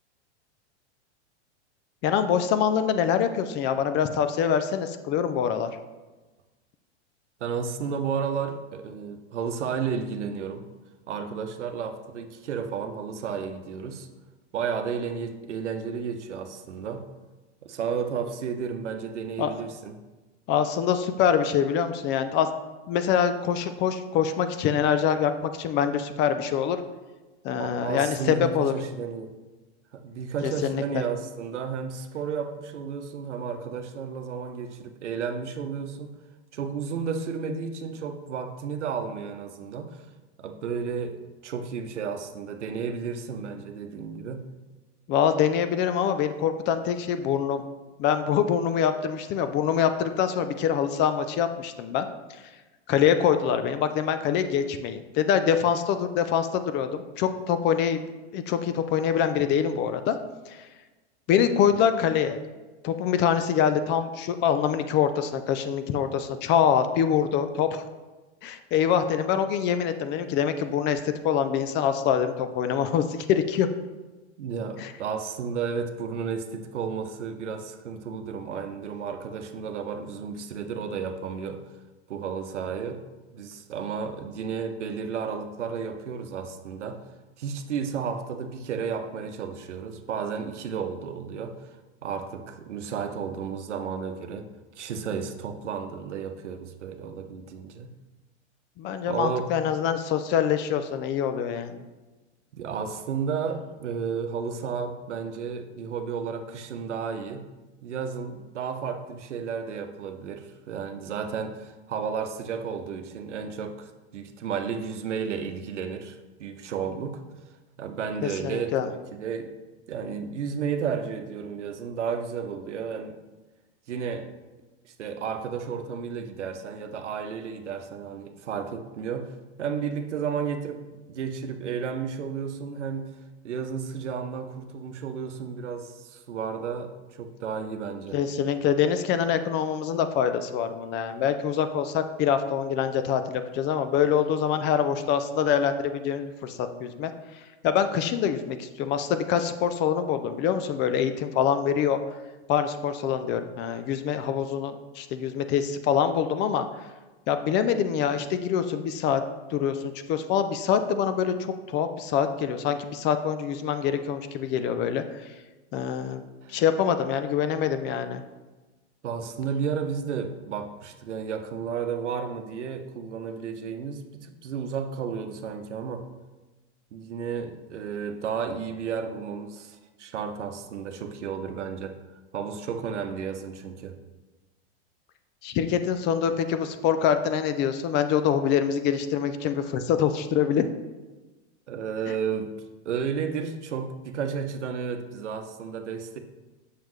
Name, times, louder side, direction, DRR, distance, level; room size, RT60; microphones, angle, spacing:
voice 1, 2.0-5.7 19.4-19.5 20.5-22.5 22.9-26.8 27.4-28.7 30.4-30.8 45.1-47.6 48.0-52.1 52.9-58.0 58.3-60.2 60.5-60.6 61.3-62.4 62.8-67.8 68.4-73.7 74.8-74.9 98.8-101.8 118.2-118.9 138.1-147.1 147.6-152.0 152.5-156.7 157.3-159.2 159.5-165.0 165.7-166.2 166.5-168.2 185.4-190.7, left 8 dB, 30° left, 10 dB, 0.5 m, -25 dB
voice 2, 7.4-10.7 11.1-14.1 14.5-17.1 17.6-20.0 27.6-29.4 29.9-36.1 36.5-40.1 40.4-44.5 74.4-81.7 82.1-83.0 83.3-87.0 87.4-94.5 94.7-97.9 99.1-99.5 102.5-107.5 107.8-117.2 117.8-119.5 119.9-123.2 123.9-124.3 124.8-133.2 133.4-138.2 166.4-166.5 169.0-176.1 176.9-182.0 182.3-184.0 191.7-192.5 192.8-196.2, right 6 dB, 85° right, 7 dB, 0.8 m, -32 dB
7.2 x 6.5 x 3.1 m, 1.2 s
hypercardioid pair, 115°, 34 cm